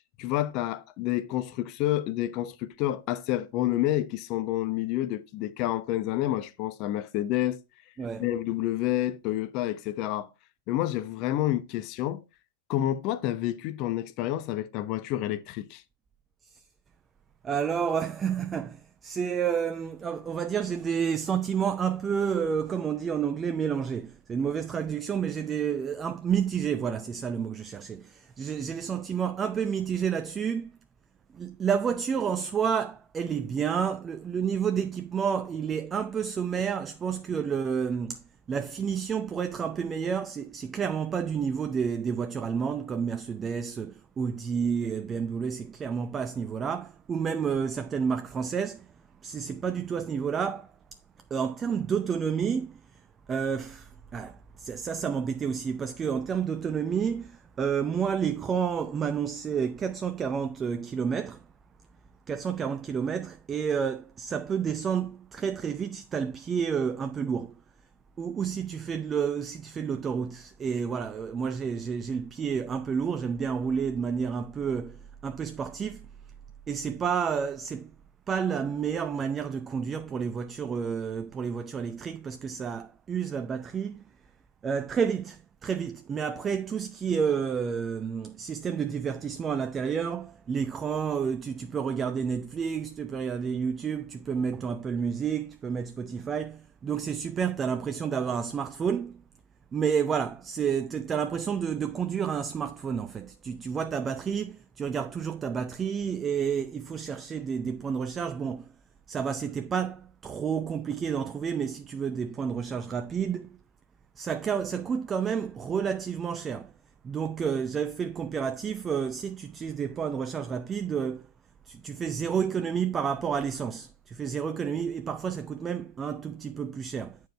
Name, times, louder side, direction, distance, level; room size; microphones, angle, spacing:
voice 1, 0.2-7.6 8.2-10.3 10.7-12.2 12.7-15.8, left 14 dB, 40° left, 0.8 m, -29 dB
voice 2, 17.4-30.7 31.3-38.2 38.5-48.9 49.2-51.0 51.3-53.0 53.3-61.5 62.3-67.6 68.2-76.1 76.7-77.9 78.3-84.0 84.6-99.2 99.7-108.7 109.1-113.6 114.2-116.7 117.0-121.3 121.6-127.2, right 7 dB, 20° right, 0.5 m, -30 dB
9.1 x 4.7 x 4.4 m
figure-of-eight pair, 90°, 0 cm